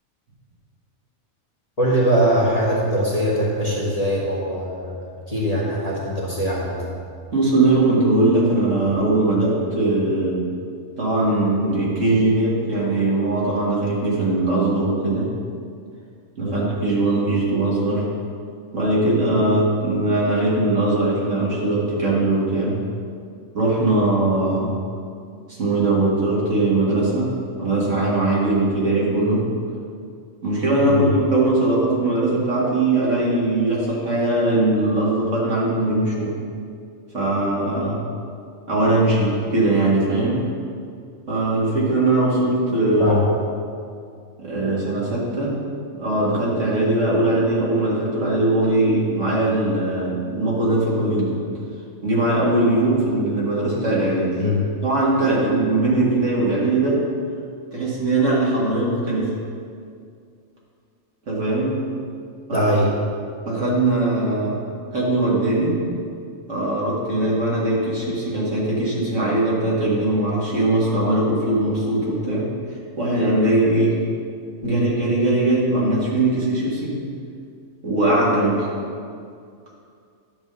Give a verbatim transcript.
قول لي بقى حياتك الدراسية كانت ماشية ازاي او آه، احكي لي يعني عن حياتك الدراسية عامة. بص، زي ما كنت بقول لك انا اول ما بدات آه، طبعا دي كي جي ديت، يعني ماما طبعا دخلتني في الازهر وكده. مم. دخلنا كي جي واحد وكي جي اتنين ازهر. بعد كده نقلتني من الازهر، قالت لي لا مش تقدر تكمل وبتاع. رحنا اسمه ايه دوت زرت مدرسه مدرسه عامه عادي الابتدائي كله. المشكله ان انا كل مم. ما اكون صداقات في المدرسه بتاعتي الاقي يحصل حاجه ان الاصدقاء اللي عندهم يمشوا، ف او انا امشي كده يعني، فاهم؟ فالفكرة إن أنا وصلت آه، فاهم. آه، سنة ستة. اه دخلت إعدادي بقى، أولى إعدادي. أول ما دخلت أولى إعدادي بابا جه معايا ال- الموقف ده اتفكره جدا. جه معايا أول يوم في المدرسة بتاع الإعدادي. مم. طبعا أنت ال- ما بين الابتدائي والإعدادي ده تحس إن هي نقلة حضارية مختلفة. أنت فاهم؟ ف- ده حقيقي. فخدنا خدني وداني. آه رحت هناك بقى، أنا جايب كيس شيبسي. كان ساعتها كيس شيبسي العادي ده بتلاتة جنيه ومعرفش إيه، وأصفى وأنا باكل فيه ومبسوط وبتاع. واحد قام جاي إيه، جري جري جري جري وقام ناتش مني كيس الشيبسي وقعد جنبي.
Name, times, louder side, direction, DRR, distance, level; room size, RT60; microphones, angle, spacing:
voice 1, 1.8-5.0 5.3-6.8 16.4-16.5 30.8-31.1 43.0-43.2 54.4-54.6 62.5-62.9 74.6-74.8, equal, 30° left, -5 dB, 1.3 m, -21 dB
voice 2, 7.3-10.4 11.0-15.3 16.4-18.1 18.7-22.8 23.5-24.7 25.5-29.5 30.4-36.4 37.1-38.0 38.7-40.4 41.3-43.2 44.4-45.6 45.9-51.4 52.0-54.4 54.8-57.0 57.7-59.3 61.3-61.8 62.5-62.7 63.5-64.6 64.9-65.8 66.5-72.5 73.0-74.0 74.6-77.0 77.8-78.7, right 2 dB, 65° right, -5 dB, 2.1 m, -20 dB
10.0 x 3.6 x 6.7 m, 2.3 s
omnidirectional pair, 1.4 m